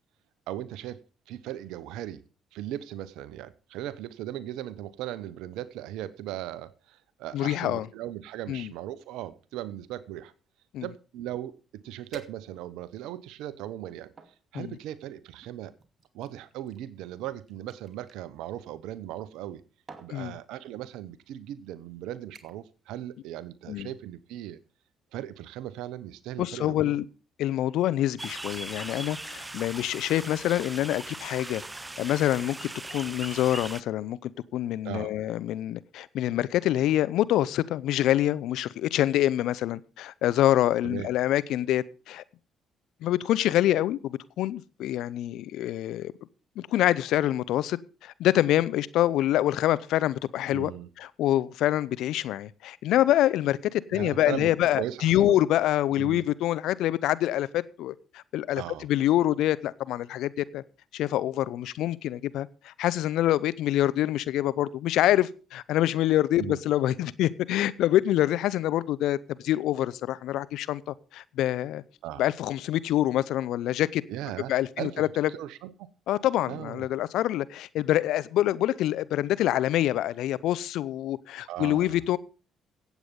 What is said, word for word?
أو أنت شايف في فرق جوهري في اللبس مثلًا يعني، خلّينا في اللبس دام الجزم أنت مقتنع إن البراندات لأ هي بتبقى أ مُريحة أحسن آه. بكتير أوي من حاجة مش إمم. معروفة آه، بتبقى بالنسبة لك مُريحة. إمم. طب لو التيشيرتات مثلًا أو البناطيل أو التيشيرتات عمومًا يعني، هل إمم. بتلاقي فرق في الخامة واضح أوي جدًا لدرجة إن مثلًا ماركة معروفة أو brand معروف أوي إمم. يبقى أغلى مثلًا بكتير جدًا من brand مش معروف؟ هل يعني أنت إمم. شايف إن في فرق في الخامة فعلًا يستاهل بُص، الفرق ده هو كُلّه؟ ال الموضوع نسبي شوية، يعني أنا ما مش شايف مثلًا إن أنا أجيب حاجة مثلًا ممكن تكون من Zara مثلًا، ممكن تكون من آه. من من الماركات اللي هي متوسطة مش غالية ومش رخ H&M مثلًا، Zara ال تمام. الأماكن ديّة ما بتكونش غالية أوي وبتكون ف يعني آآ بتكون عادي في سعر المتوسط، ده تمام قشطة وال لأ والخامة فعلًا بتبقى حلوة إمم. وفعلًا بتعيش معايا. إنّما بقى الماركات التانية يعني بقى اللي فعلًا هي بتبقى بقى كويسة Dior خالص. بقى إمم. والLouis Vuitton الحاجات اللي هي بتعدّي الآلافات و الآلافات آه. باليورو ديّة، لأ طبعًا الحاجات ديّة شايفها over ومش ممكن أجيبها، حاسس إن أنا لو بقيت ملياردير مش هاجيبها برضه، مش عارف أنا مش ملياردير إمم. بس لو بقيت لو بقيت ملياردير حاسس إن برضه ده تبذير over الصراحة، إن أنا أروح أجيب شنطة ب آه. بألف وخمسمية يورو مثلًا والّا جاكيت ب ياه! بألفين ألف وتلات آلاف وخمسمية يورو الشنطة! آه طبعًا، آه. ال ده الأسعار ال البر أس باقول لك باقول لك البراندات العالمية بقى اللي هي Boss و وLouis آه. Vuitton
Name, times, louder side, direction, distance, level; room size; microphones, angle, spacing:
voice 1, 0.5-1.0 1.3-2.2 2.5-10.3 10.8-14.1 14.5-15.7 16.1-19.6 20.0-24.6 25.1-27.0 34.8-35.1 40.8-41.1 50.5-50.9 53.9-55.4 56.0-56.3 58.6-58.9 66.4-66.6 72.0-72.2 74.1-75.9 76.5-76.9 81.5-82.0, right 12 dB, 80° right, 0.9 m, -38 dB
voice 2, 7.3-7.9 8.5-8.7 10.7-10.9 14.5-14.8 20.1-20.3 23.7-23.9 26.4-27.1 27.4-31.6 32.0-42.2 43.0-46.1 46.6-50.7 51.0-60.6 60.9-69.2 69.4-71.8 72.2-74.0 74.5-75.3 76.1-82.2, left 13 dB, 75° left, 0.6 m, -26 dB
sound 1, 12.1-12.9 13.5-14.4 15.3-18.2 19.3-19.5 19.9-20.2 21.1-21.2 21.6-21.9 22.3-22.8 23.1-23.4 23.8-23.9, right 3 dB, 40° right, 2.4 m, -51 dB
sound 2, 28.2-33.8, right 2 dB, 20° right, 0.6 m, -39 dB
16.5 x 8.3 x 5.3 m
hypercardioid pair, 55°, 0 cm